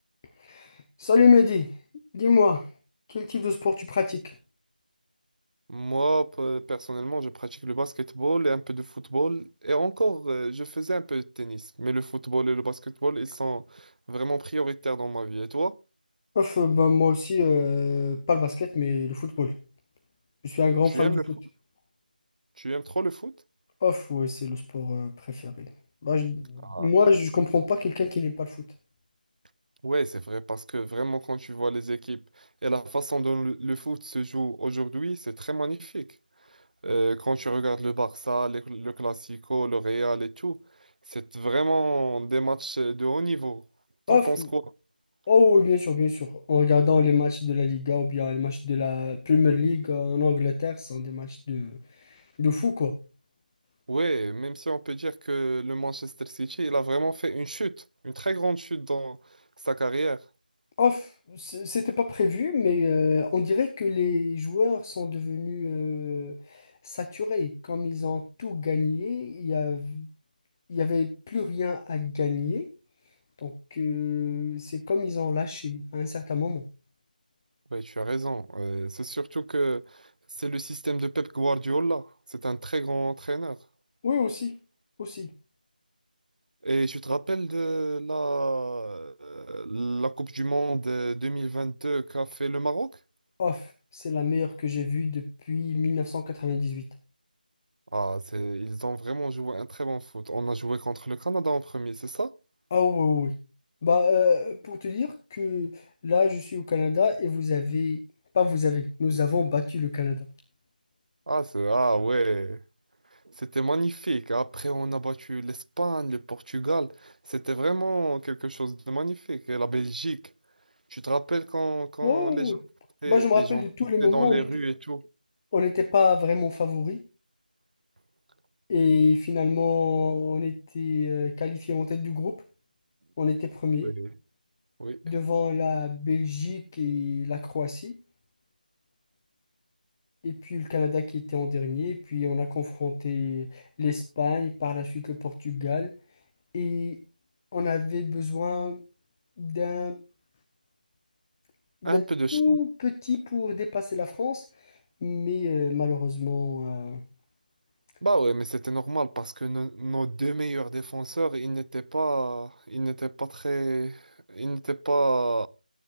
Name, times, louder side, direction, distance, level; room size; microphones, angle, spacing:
voice 1, 0.4-1.7 2.1-2.7 3.1-4.3 16.4-19.5 20.4-21.4 23.8-25.7 26.0-28.6 44.1-44.5 45.3-52.9 60.8-70.1 70.7-72.7 73.4-76.6 84.0-84.5 85.0-85.3 93.4-96.8 102.7-103.3 103.8-108.0 108.3-110.3 122.0-122.6 123.1-124.4 125.5-127.0 128.7-132.3 133.2-133.9 135.0-137.9 140.2-145.9 146.5-147.0 147.5-148.8 149.4-150.0 151.8-152.0 152.3-154.4 155.0-157.0, left 5 dB, 20° left, 0.6 m, -25 dB
voice 2, 5.7-15.8 20.9-21.2 22.6-23.3 26.6-26.9 29.8-36.1 36.8-40.6 41.1-43.6 44.1-44.6 53.9-59.2 59.6-60.2 77.7-80.0 80.4-83.6 86.6-92.9 97.9-102.3 111.3-112.6 113.4-120.2 120.9-122.5 123.0-123.6 124.0-125.1 133.8-134.1 134.8-135.0 151.8-152.6 158.0-164.0 164.3-165.5, right 2 dB, 60° right, 0.5 m, -28 dB
17.5 x 9.6 x 2.4 m
figure-of-eight pair, 165°, 5 cm